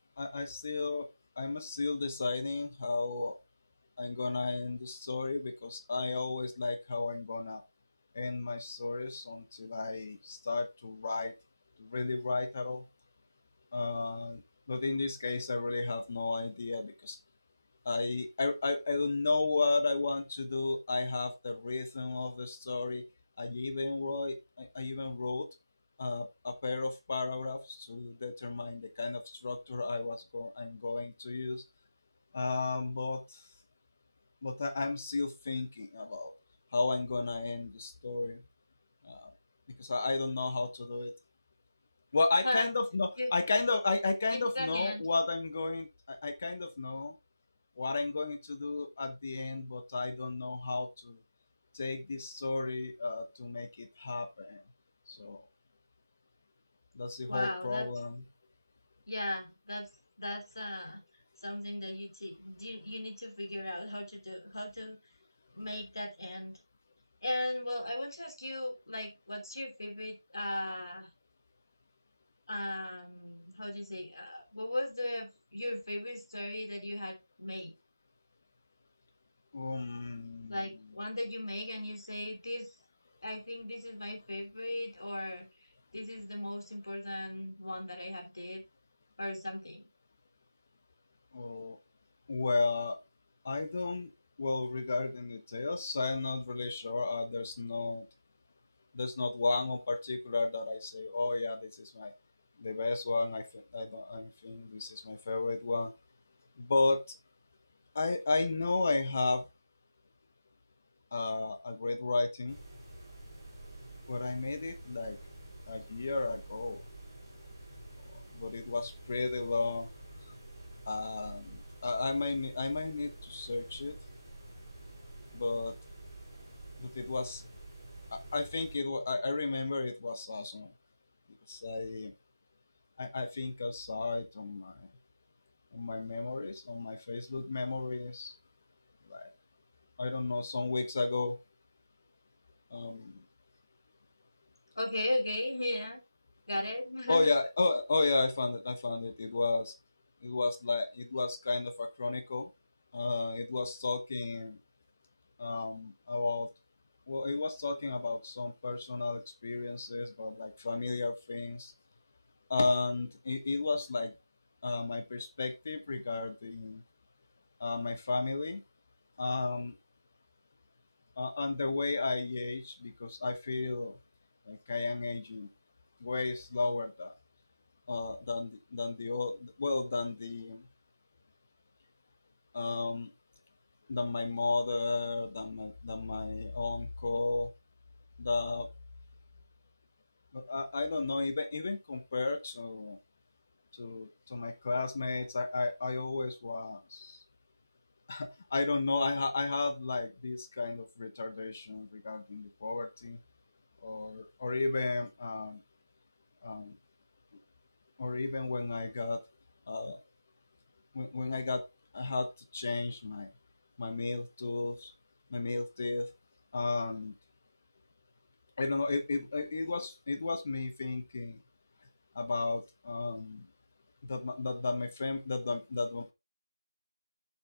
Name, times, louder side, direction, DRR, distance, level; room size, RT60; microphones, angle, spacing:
voice 1, 0.2-1.1 1.4-3.4 4.0-7.6 8.1-11.3 11.8-12.9 13.7-14.4 14.7-17.2 17.8-23.0 23.4-25.5 26.0-31.6 32.3-33.4 34.4-36.3 36.7-38.4 39.0-39.3 39.8-41.1 42.1-47.1 47.8-51.2 51.7-54.6 55.1-55.4 56.9-58.2 79.5-80.7 91.3-91.8 92.3-93.0 93.4-94.1 94.4-98.1 98.9-102.1 102.6-105.9 106.6-107.0 107.9-109.4 111.1-112.6 114.1-115.2 115.7-116.8 118.3-119.9 120.9-124.0 125.3-125.7 126.8-127.4 128.1-130.7 131.5-132.1 133.0-134.9 135.7-138.3 139.1-139.3 140.0-141.4 142.7-143.2 147.1-149.7 150.2-152.5 152.9-154.6 155.4-156.5 157.1-161.7 162.5-164.1 164.6-166.8 167.6-168.6 169.2-169.7 171.2-173.9 174.5-175.5 176.0-177.1 177.9-180.7 182.5-183.1 183.9-187.5 188.2-188.7 190.3-193.0 193.7-197.2 198.1-203.2 203.8-205.6 206.4-206.7 208.0-209.2 209.7-210.0 210.9-211.6 211.9-212.3 212.5-213.3 213.8-214.9 215.3-216.1 216.5-217.1 218.6-221.4 222.1-223.5 224.0-226.1, left 3 dB, 25° left, 8 dB, 0.9 m, -33 dB
voice 2, 44.3-45.0 57.3-57.9 59.1-59.9 60.2-61.0 61.4-65.0 65.5-66.6 67.2-71.1 72.5-77.7 80.5-82.7 83.2-85.5 85.9-88.6 89.2-89.9 144.7-146.0 146.5-147.3, left 1 dB, 55° left, 3 dB, 2.9 m, -37 dB
sound 1, 112.5-128.8, right 1 dB, 5° right, 3.2 m, -49 dB
13.5 x 7.2 x 2.3 m, 0.23 s
figure-of-eight pair, 170°, 2 cm